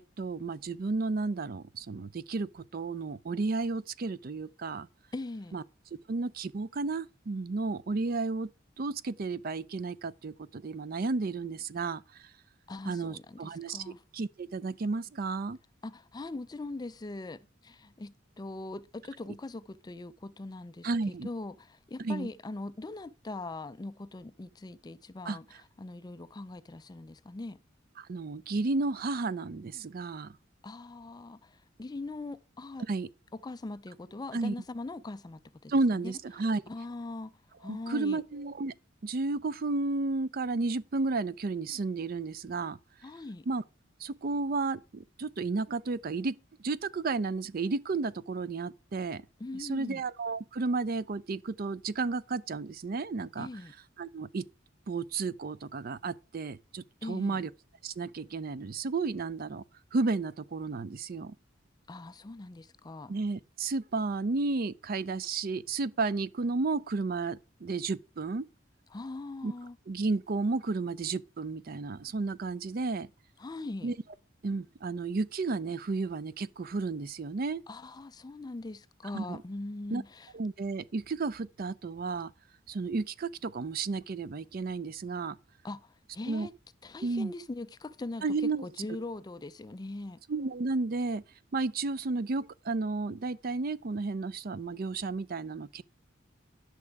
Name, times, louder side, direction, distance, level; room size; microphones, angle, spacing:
voice 1, 0.0-4.9 5.5-5.6 6.1-8.5 8.8-12.0 12.9-15.6 20.8-21.3 22.0-22.3 25.3-25.4 28.0-30.3 32.9-33.1 34.3-34.5 35.7-36.6 37.7-38.7 39.0-42.8 43.5-43.6 44.0-46.4 46.6-49.2 49.6-53.5 54.0-54.4 54.9-57.5 57.8-59.6 59.9-61.3 63.1-68.5 69.4-69.5 69.9-73.1 73.8-73.9 74.4-77.6 79.1-79.4 79.9-80.0 80.3-82.3 82.7-85.4 86.3-86.5 87.0-87.3 88.2-88.6 90.3-91.2 91.5-95.8, right 3 dB, 50° right, 0.5 m, -32 dB
voice 2, 5.1-5.6 12.7-14.0 15.8-27.6 30.6-32.8 33.3-36.1 36.7-37.3 37.6-38.2 43.0-43.5 49.4-50.0 53.4-53.7 57.0-57.4 61.9-63.1 68.9-69.8 73.4-73.9 77.7-80.3 85.6-86.5 86.8-90.2, left 2 dB, 20° left, 0.4 m, -41 dB
10.5 x 6.1 x 4.7 m
head